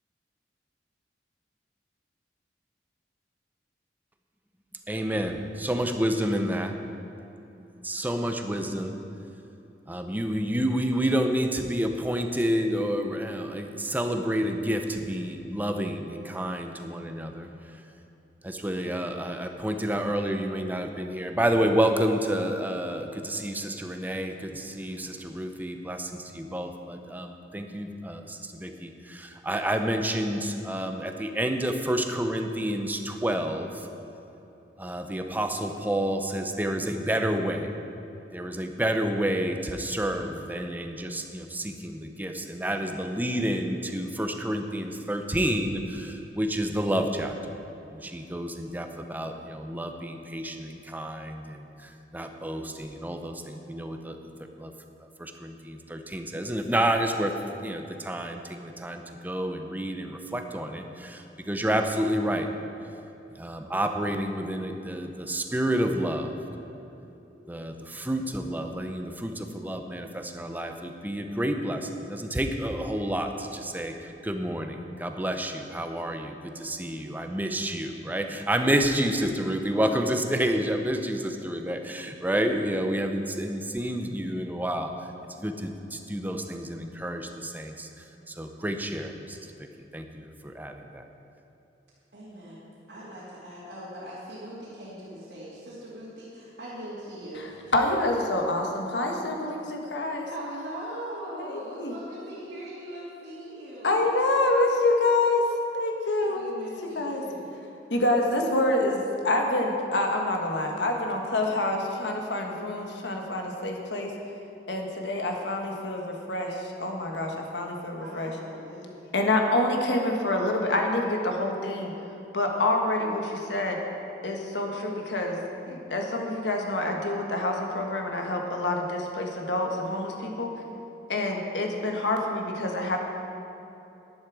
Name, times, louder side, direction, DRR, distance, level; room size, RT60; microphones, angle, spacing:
voice 1, 4.9-6.8 7.8-9.0 9.9-17.5 18.4-33.9 34.8-37.7 38.3-47.3 47.9-54.2 54.6-54.7 55.2-62.5 63.3-66.3 67.5-84.9 85.4-87.9 88.3-89.7 89.9-91.0, right 1 dB, 10° right, 5 dB, 0.7 m, -29 dB
voice 2, 92.1-97.5 100.3-104.1 106.0-107.5 118.0-119.1, right 1 dB, 75° right, -9 dB, 2.4 m, -41 dB
voice 3, 97.3-100.3 101.4-101.9 103.8-105.4 105.7-106.7 106.9-107.2 107.9-114.1 114.7-118.3 119.1-121.9 122.3-123.8 124.2-125.4 125.7-130.5 131.1-133.0, left 2 dB, 80° left, 2 dB, 1.4 m, -27 dB
10.5 x 10.5 x 4.8 m, 3.0 s
head